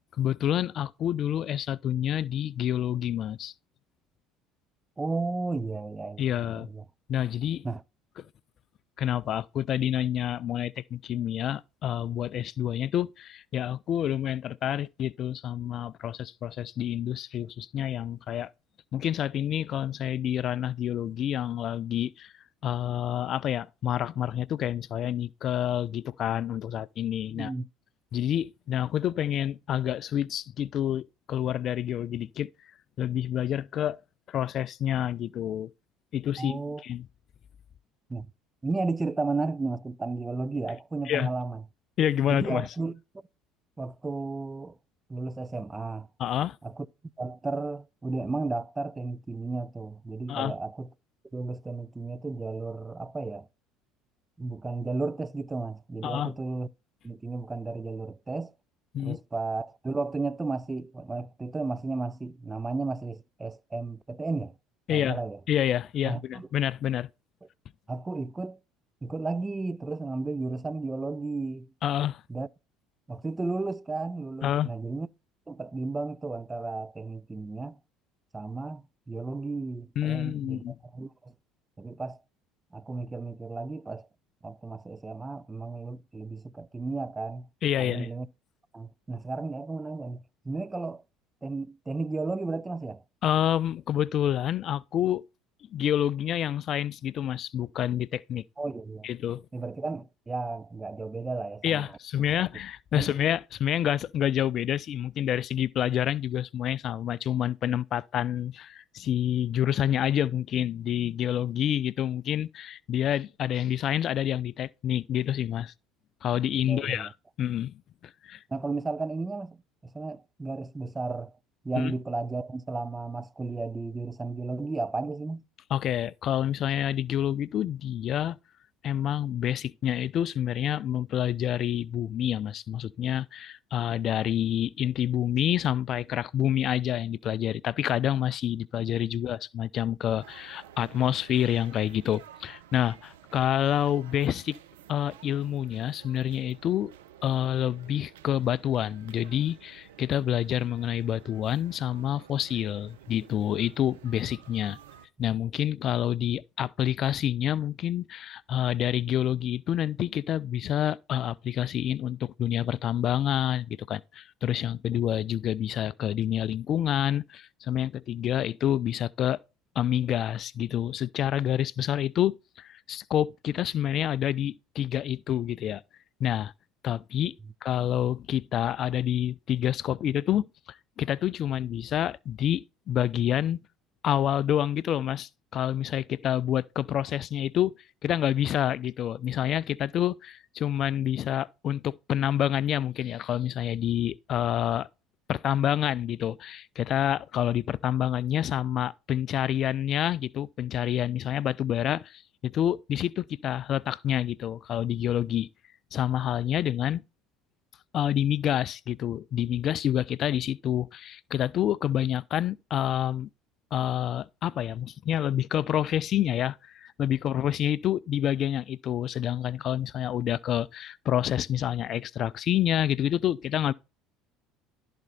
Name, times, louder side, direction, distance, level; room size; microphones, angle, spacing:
voice 1, 0.2-3.5 6.2-6.7 7.1-7.6 8.2-8.3 9.0-18.5 18.9-22.3 22.6-27.5 28.1-32.7 33.0-34.0 34.3-35.7 36.1-37.1 41.1-41.3 42.0-42.7 46.2-46.6 50.3-50.5 56.0-56.3 58.9-59.2 64.9-65.2 65.5-67.1 71.8-72.2 74.4-74.7 80.0-80.8 87.6-88.1 93.2-95.2 95.7-98.4 99.0-99.4 101.6-115.7 116.2-117.1 117.4-117.7 118.0-118.4 121.7-121.9 125.7-128.4 128.8-144.6 144.9-146.9 147.2-154.8 155.2-169.4 169.8-175.8 176.2-176.5 176.8-177.4 177.6-183.6 184.0-187.7 188.0-194.9 195.3-205.5 205.9-207.0 207.9-213.3 213.7-223.7, left 11 dB, 50° left, 0.3 m, -28 dB
voice 2, 5.0-6.8 7.6-7.8 27.3-27.7 36.4-36.8 38.1-38.3 38.6-41.6 42.3-43.0 43.8-44.7 45.1-46.1 46.6-46.9 47.2-50.9 51.3-53.5 54.4-56.7 57.0-58.5 59.0-64.5 64.9-65.4 66.0-66.5 67.9-68.6 69.0-71.7 72.3-72.5 73.1-75.1 75.5-77.8 78.3-81.3 81.8-82.2 82.7-84.1 84.4-87.5 87.8-88.3 88.7-91.0 91.4-93.0 98.6-99.1 99.5-101.9 102.9-103.1 116.7-117.1 118.5-119.6 119.8-121.3 121.6-125.4, right 3 dB, 20° right, 0.5 m, -33 dB
sound 1, 140.2-155.1, right 10 dB, 80° right, 0.7 m, -52 dB
12.0 x 4.2 x 4.0 m
hypercardioid pair, 65°, 0 cm